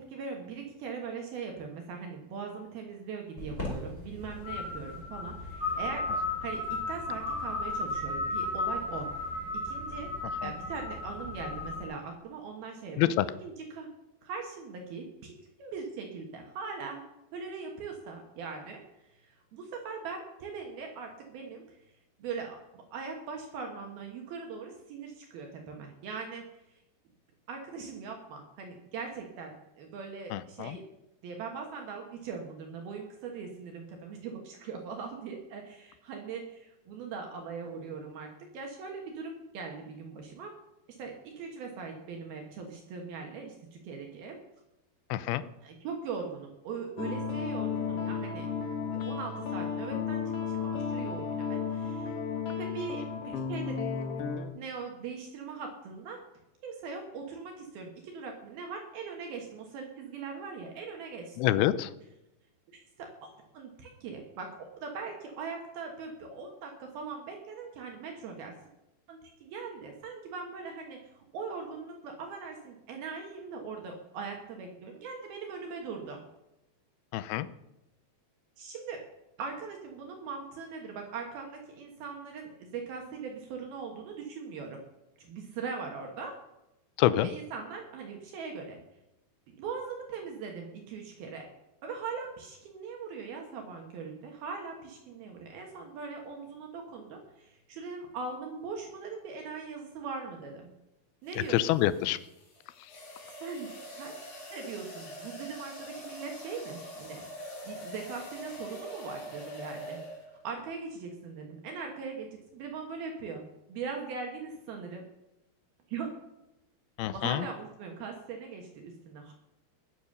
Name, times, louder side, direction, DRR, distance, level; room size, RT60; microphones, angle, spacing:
voice 1, 0.0-9.3 9.5-10.1 10.4-13.2 13.4-13.9 14.2-17.0 17.3-21.6 22.2-26.8 27.5-30.8 31.2-40.6 41.0-44.4 45.6-48.5 48.8-52.1 52.5-56.2 56.6-61.5 63.0-64.5 64.8-68.6 69.1-76.2 78.6-79.0 79.4-84.8 85.2-86.4 87.2-88.8 89.5-91.5 91.8-100.7 101.2-102.1 103.2-103.7 104.0-104.1 104.5-107.2 107.6-110.0 110.4-113.4 113.7-115.1 115.9-116.1 117.1-119.3, right 5 dB, 65° right, 2 dB, 3.1 m, -40 dB
Soft whistle, 3.4-11.8, left 2 dB, 15° left, 4.5 m, -34 dB
voice 2, 30.3-30.7 45.1-45.4 61.4-61.9 77.1-77.5 87.0-87.3 101.5-102.2 117.0-117.4, left 14 dB, 85° left, 14 dB, 2.2 m, -26 dB
sound 1, 47.0-54.5, left 6 dB, 60° left, 1.5 m, -33 dB
sound 2, 99.4-99.6 101.3-110.5, equal, 40° left, 4.4 m, -44 dB
19.5 x 7.2 x 6.5 m, 0.90 s
omnidirectional pair, 5.0 m